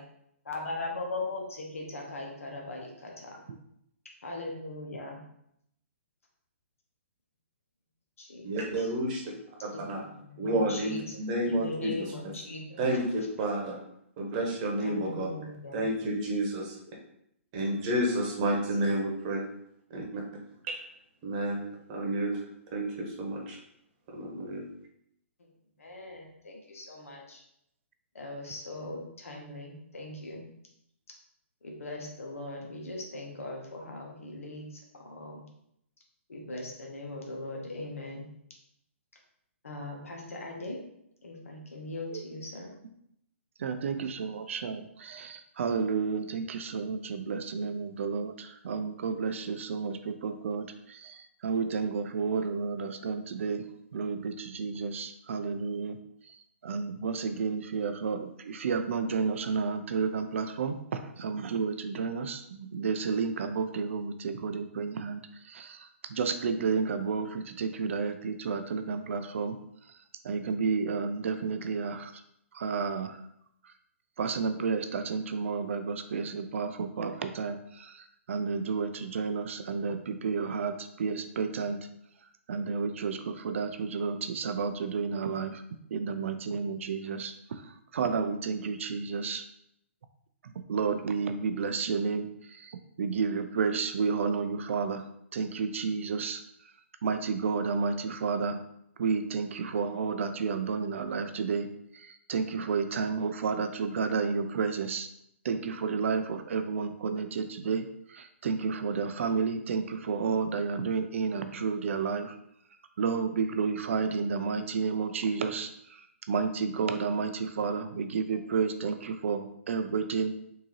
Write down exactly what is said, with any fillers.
Kabarabababotsikitakaitarabaikata. Hallelujah. Jesus. Lord, in the name of Jesus. Thank you, Father. We bless your name, O God. Thank you, Jesus. In Jesus' mighty name we pray. Amen. Amen. I'll yield. Thank you so much. Hallelujah. Amen. Thank you so much. That was so timely. Thank you. We bless the Lord. We just thank God for how He leads. Um, we bless the name of the Lord. Amen. Uh, Pastor Ade, if I can yield to you, sir. Yeah, thank you so much. Um, hallelujah. Thank you so much. I bless the name of the Lord. Um, God bless you so much, people of God. And we thank God for what the Lord has done today. Glory be to Jesus. Hallelujah. And once again, if you have not, if you have not joined us on our Telegram platform, um, do it to join us. There's a link above the room with a golden praying hand. Just click the link above to take you directly to our Telegram platform, and you can be uh, definitely a uh, uh, fasting and prayer starting tomorrow by God's grace. A powerful, powerful time, and uh, do it to join us and uh, prepare your heart, be expectant, and uh, we trust God for that which the Lord is about to do in our life. In the mighty name of Jesus, Father, we thank you, Jesus. Lord, we we bless your name. We give you praise. We honor you, Father. Thank you, Jesus. Mighty God and mighty Father, we thank you for all that you have done in our life today. Thank you for a time, oh Father, to gather in your presence. Thank you for the life of everyone connected today. Thank you for their family. Thank you for all that you are doing in and through their life. Lord, be glorified in the mighty name of Jesus. Mighty God and mighty Father, we give you praise. Thank you for everything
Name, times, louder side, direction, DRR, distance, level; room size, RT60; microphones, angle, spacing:
voice 1, 0.5-3.4 4.2-5.2 8.2-8.5 9.7-9.8 10.2-11.2 11.5-12.8 14.8-15.8 25.8-27.4 28.1-30.5 31.6-34.7 34.9-35.5 36.3-38.2 39.6-40.8 41.2-42.7 43.8-44.1, left 2 dB, 80° left, 0 dB, 1.0 m, -40 dB
voice 2, 8.4-9.3 9.6-10.0 10.4-12.3 12.8-13.8 14.2-15.3 15.7-16.8 17.5-19.5 19.9-20.2 20.6-20.7 21.2-22.4 22.7-23.6 24.1-24.7, right 1 dB, 35° right, 0 dB, 1.0 m, -30 dB
voice 3, 43.6-48.3 48.6-50.6 51.4-53.6 53.9-56.0 56.6-60.7 61.2-65.2 65.6-65.7 66.2-69.5 70.3-72.0 72.6-73.1 74.2-77.6 78.3-80.7 81.0-81.8 82.5-85.5 85.9-87.3 87.9-89.4 90.7-92.3 93.0-95.0 95.3-96.4 97.0-98.6 99.0-101.7 102.3-105.1 105.5-107.8 108.4-112.3 113.0-115.7 116.3-120.3, right 5 dB, 65° right, 8 dB, 0.4 m, -31 dB
3.7 x 2.7 x 3.0 m, 0.75 s
hypercardioid pair, 135°, 7 cm